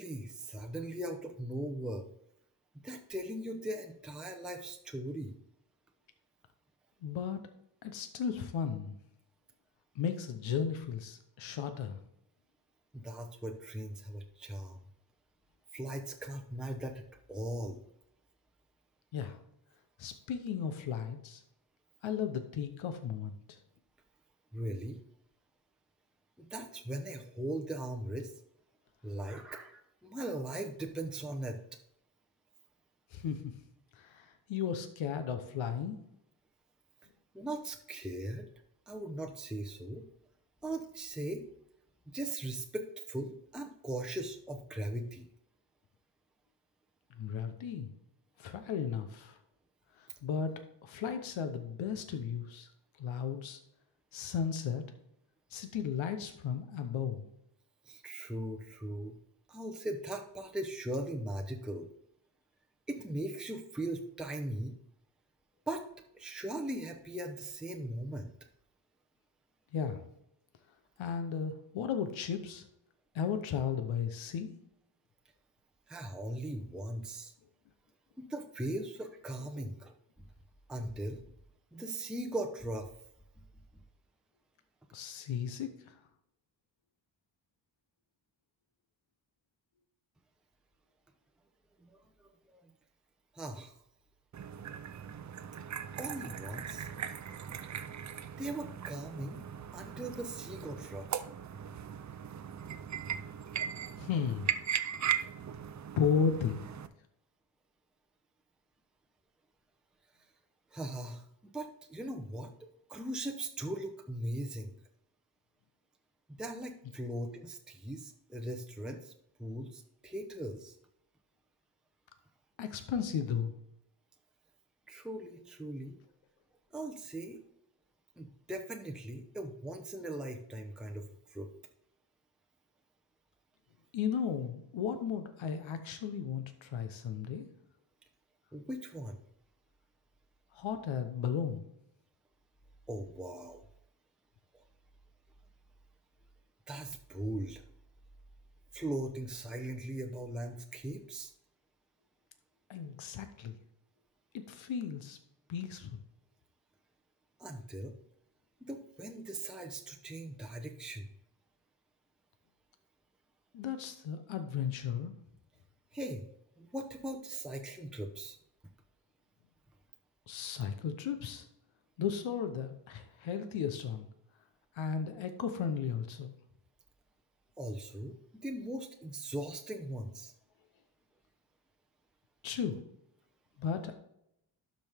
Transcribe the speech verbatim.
Suddenly out of nowhere. They're telling you their entire life story. But it's still fun. Makes the journey feels shorter. That's why trains have a charm. Flights can't match that at all. Yeah. Speaking of flights, I love the takeoff moment. Really? That's when I hold the armrest like my life depends on it. You are scared of flying? Not scared, I would not say so. I would say just respectful and cautious of gravity. Gravity? Fair enough. But flights have the best views clouds, sunset, city lights from above. True, true. I'll say that part is surely magical. It makes you feel tiny, but surely happy at the same moment. Yeah. And uh, what about ships? Ever traveled by sea? Ah, only once. The waves were calming until the sea got rough. Seasick? Ah, only once. They were calming until the sea got rough. Hmm. Poor thing. Haha. But you know what? Cruise ships do look amazing. They're like floating cities, restaurants, pools, theaters. Expensive though. Truly, truly, I'll say definitely a once in a lifetime kind of trip. You know what mode I actually want to try someday? Which one? Hot air balloon. Oh wow, that's bold. Floating silently above landscapes? Exactly. It feels peaceful. Until the wind decides to change direction. That's the adventure. Hey, what about the cycling trips? Cycle trips? Those are the healthiest one and eco-friendly also. Also, the most exhausting ones. True. But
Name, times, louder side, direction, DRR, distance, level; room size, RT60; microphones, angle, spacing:
voice 1, 0.0-2.1 2.8-5.3 12.9-14.8 15.7-17.8 24.5-25.0 26.4-28.3 29.0-31.6 37.3-38.5 38.9-40.1 40.6-41.4 42.1-45.3 57.9-59.2 59.5-61.9 62.9-64.8 65.7-65.8 66.1-68.3 75.9-77.3 78.2-79.9 80.7-81.2 81.7-82.9 91.8-92.7 93.3-93.7 96.0-96.9 98.4-99.4 99.7-101.1 110.7-112.5 112.9-114.7 116.4-119.1 119.4-120.7 124.9-126.0 126.7-127.4 128.2-131.5 138.5-139.2 142.9-143.6 144.5-144.6 146.7-147.6 148.7-151.3 157.4-157.9 158.6-161.1 165.9-166.3 166.6-168.4 177.6-180.3, right 1 dB, ahead, 3 dB, 0.7 m, -39 dB
voice 2, 7.0-7.4 7.8-9.0 10.0-12.0 19.1-19.4 20.0-21.4 22.0-23.6 33.1-33.5 34.0-36.0 47.2-47.9 48.4-49.4 50.0-50.5 50.8-52.7 53.0-53.6 54.1-54.8 55.5-57.3 69.7-70.0 71.0-72.6 73.1-74.5 79.6-79.7 84.9-85.9 104.0-104.5 106.0-106.6 122.6-123.5 133.9-137.5 140.5-141.6 152.7-153.5 154.3-155.2 155.5-156.0 163.5-165.1 170.3-171.4 172.0-174.1 174.7-176.3 182.4-182.8 183.6-183.9, left 7 dB, 85° left, 8 dB, 1.0 m, -35 dB
sound 1, 94.3-106.9, right 8 dB, 40° right, 0.5 m, -39 dB
12.0 x 5.3 x 3.5 m, 0.77 s
cardioid pair, 115°, 45 cm